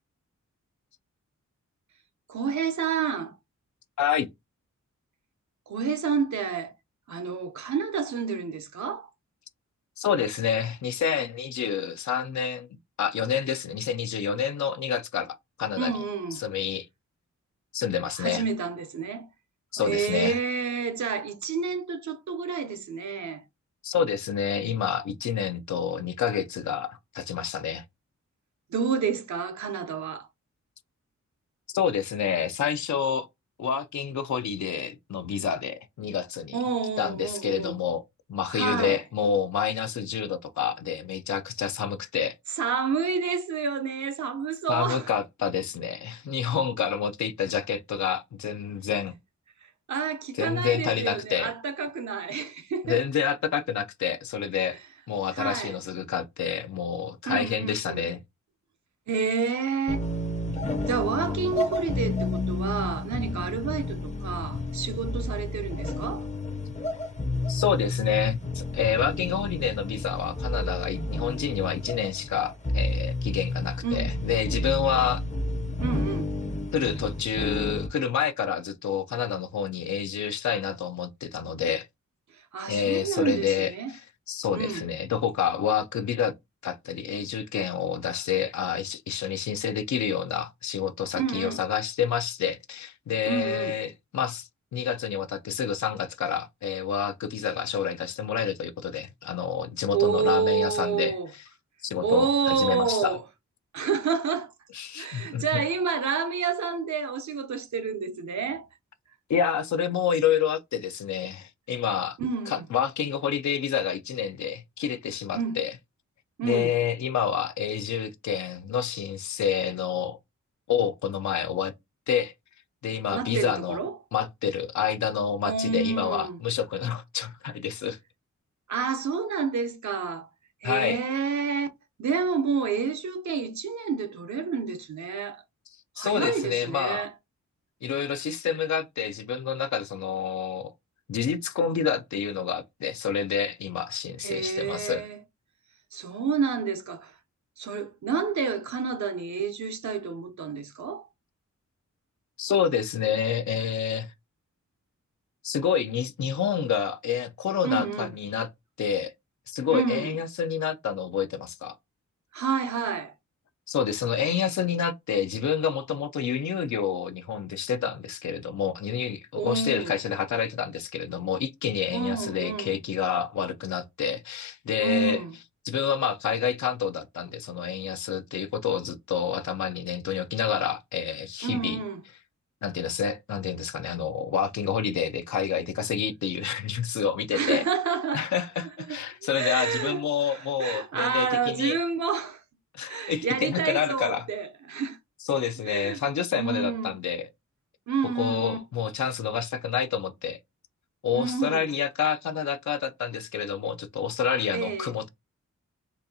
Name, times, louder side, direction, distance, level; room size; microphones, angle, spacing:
voice 1, 2.3-3.3 5.7-6.7 7.1-9.1 15.8-16.4 18.2-19.3 19.8-23.4 28.7-30.3 36.5-37.8 38.5-39.0 42.6-45.1 49.9-53.0 55.3-55.8 57.3-58.0 59.1-60.0 60.9-66.3 73.8-74.2 75.8-76.3 82.5-83.9 84.5-84.8 91.2-91.6 93.3-93.7 99.9-101.3 102.0-103.2 103.7-104.5 105.0-108.7 112.2-112.6 115.3-115.6 116.4-116.7 123.1-123.9 125.4-126.4 128.7-130.3 130.6-131.7 132.0-135.4 136.0-137.1 144.2-145.2 145.9-147.1 147.6-151.1 157.6-158.1 159.7-160.2 162.3-163.1 169.4-170.0 171.9-172.8 174.8-175.3 181.4-182.0 187.3-188.2 188.9-189.0 189.4-192.4 192.9-195.0 195.7-196.0 196.3-196.9 197.9-198.6 201.1-201.6 204.5-204.9, right 6 dB, 75° right, 0.6 m, -29 dB
voice 2, 10.0-12.7 13.0-15.9 16.3-16.9 17.7-18.4 19.7-20.4 23.8-27.8 31.7-33.3 33.6-36.6 37.0-38.0 38.3-42.3 44.7-49.1 50.3-51.5 52.8-54.8 55.1-58.2 67.5-75.2 76.7-81.9 82.7-84.0 84.3-86.3 86.6-101.1 101.8-103.2 104.7-105.6 109.3-112.2 112.5-115.7 116.5-120.2 120.7-121.7 122.1-122.3 122.8-123.8 124.1-128.0 130.6-131.0 136.0-137.1 137.8-140.7 141.1-145.0 152.4-154.1 155.4-158.5 158.8-159.1 159.5-161.8 163.7-175.2 175.6-181.8 182.6-187.6 188.1-191.8 192.7-194.2 195.2-197.2 198.2-200.4 201.0-205.1, left 8 dB, 70° left, 0.5 m, -28 dB
sound 1, 59.9-77.9, left 2 dB, 25° left, 0.5 m, -31 dB
4.0 x 2.3 x 2.6 m
wide cardioid pair, 70°, 29 cm